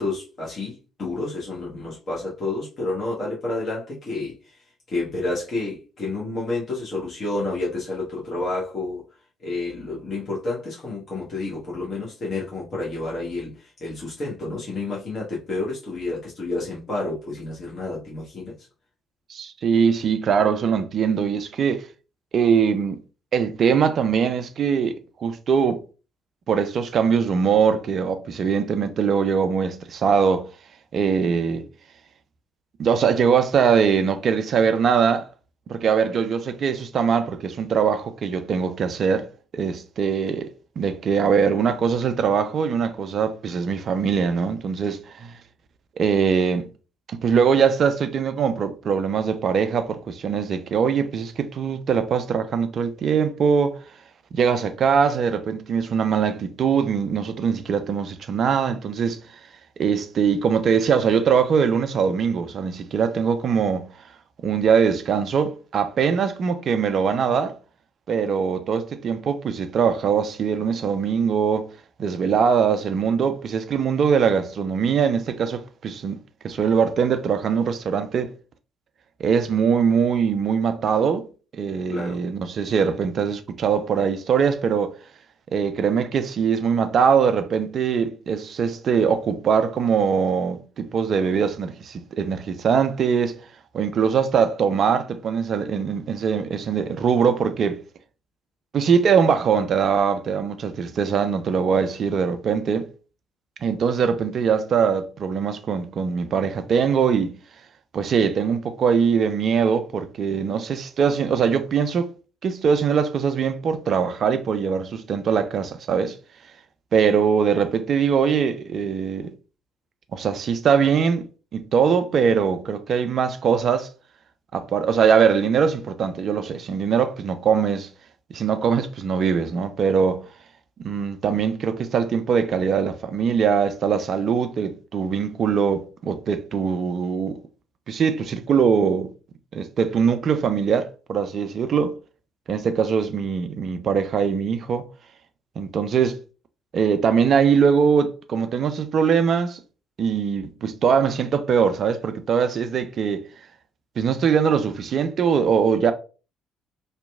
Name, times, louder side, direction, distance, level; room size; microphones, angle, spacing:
voice 1, 0.0-9.0 9.4-18.5 81.9-82.2, left 2 dB, 40° left, 0.8 m, -30 dB
voice 2, 19.3-21.9 22.3-23.0 23.3-25.8 26.5-30.5 30.9-31.6 32.8-35.3 35.7-40.5 40.8-45.3 46.0-46.7 47.1-53.8 54.3-59.2 59.8-63.9 64.4-67.5 68.1-71.7 72.0-76.2 76.4-78.3 79.2-81.2 81.5-84.9 85.5-93.4 93.7-97.8 98.7-102.9 103.6-107.4 107.9-112.1 112.4-116.2 116.9-119.3 120.1-121.3 121.5-123.9 124.5-127.9 128.3-130.2 130.8-137.4 137.9-139.1 139.5-141.9 142.5-144.9 145.6-146.2 146.7-149.6 150.0-153.2 154.0-155.9, right 6 dB, 50° right, 0.4 m, -22 dB
2.7 x 2.2 x 2.2 m
figure-of-eight pair, 45°, 0 cm